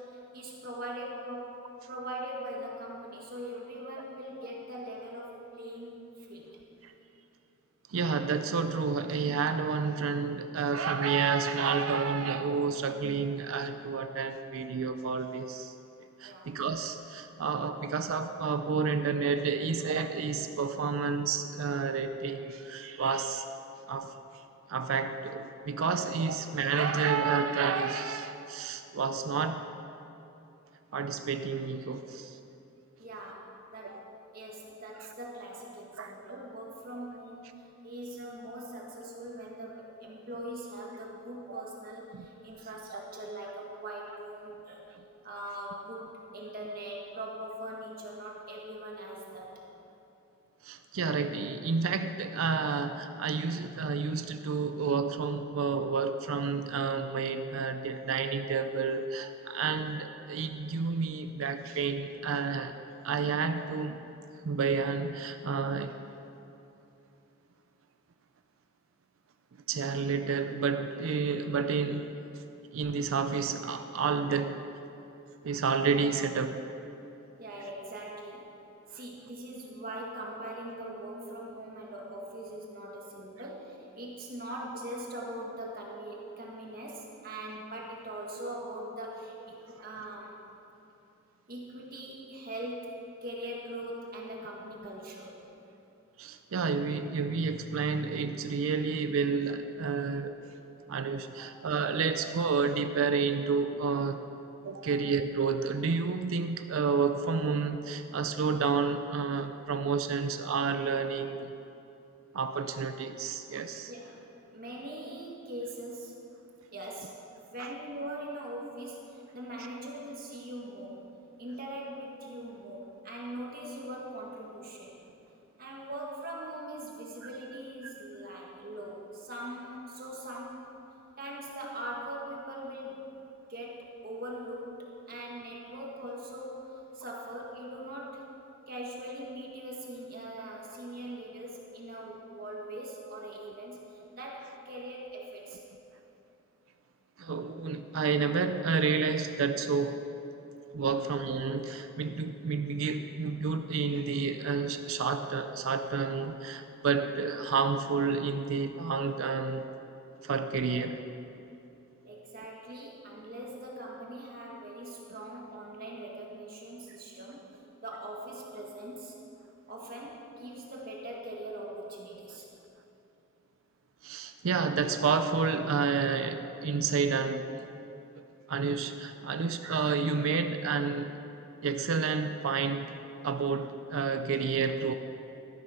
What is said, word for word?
is provided provided by the company, so everyone will get the level of playing field. Yeah, that's so true. I had one friend uh, from a small town who was struggling uh, to attend video call this because uh, because of uh, poor internet. He said his performance uh, rating was aff- affected because his manager uh, thought he was not participating ego. Yeah, that yes, that's the classic example. Work from home is uh, more successful when the employees have the good personal infrastructure like a quiet room, uh, good internet, proper furniture. Not everyone has that. Yeah, right. In fact, uh, I used uh, used to work from uh, work from uh, my uh, di- dining table, and it gave me back pain. Uh, I had to buy an uh, chair later, but uh, but in in this office, uh, all that is already set up. Yeah, exactly. See, this is why comparing the work from home and the office is not a simple. It's not just about the conve- convenience, and but it also about the equ- um, equity, health, career growth, and the company culture. Yeah, if we, if we explained it's really well, uh, Anush. Uh, let's go deeper into uh, career growth. Do you think uh, work from home uh, slow down uh, promotions or learning opportunities? Yes. Yeah, many cases, yes. When you are in an office, the manager will see you more, interact with you more, and notice your contribution. And work from home is visibility is li- low. Some so sometimes the hard work people will get overlooked, and network also suffer. You do not casually meet your senior, senior leaders in a hallways or events that career affects. Oh, I never uh, realized that. So work from home may do, may be gi- good in the uh, sh- short ter- short term, but harmful in the long term for career. Exactly, unless the company have very strong online recognition system, the office presence often gives the better career opportunities. Yeah, that's powerful uh, insight. And Anush, Anush, uh, you made an excellent point about uh, career growth.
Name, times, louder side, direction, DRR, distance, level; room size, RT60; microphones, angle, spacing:
voice 1, 0.0-1.5 1.9-6.5 16.2-16.5 33.0-34.1 34.3-44.8 45.2-49.6 59.7-59.9 77.4-78.5 78.9-90.4 91.5-95.4 101.4-101.5 104.9-105.0 113.8-114.2 114.5-116.2 116.7-121.0 121.4-124.9 125.6-130.7 131.2-133.1 133.5-138.2 138.7-145.6 150.8-150.9 162.0-167.5 167.8-169.2 169.7-172.5, right 1 dB, 45° right, -2 dB, 1.7 m, -41 dB
voice 2, 7.9-15.7 16.2-23.5 23.9-24.1 24.7-29.6 30.9-32.4 36.0-36.4 42.2-42.3 50.6-62.8 63.0-64.0 64.4-66.0 69.7-72.1 72.7-74.6 75.4-76.7 96.2-100.4 100.9-104.2 104.6-111.5 112.3-113.9 117.6-117.7 127.8-128.1 147.2-150.0 150.7-159.6 160.2-161.0 174.0-177.7 178.5-181.2 181.6-182.9 183.2-184.9, right 5 dB, 75° right, 9 dB, 0.5 m, -30 dB
12.5 x 7.4 x 5.7 m, 2.9 s
head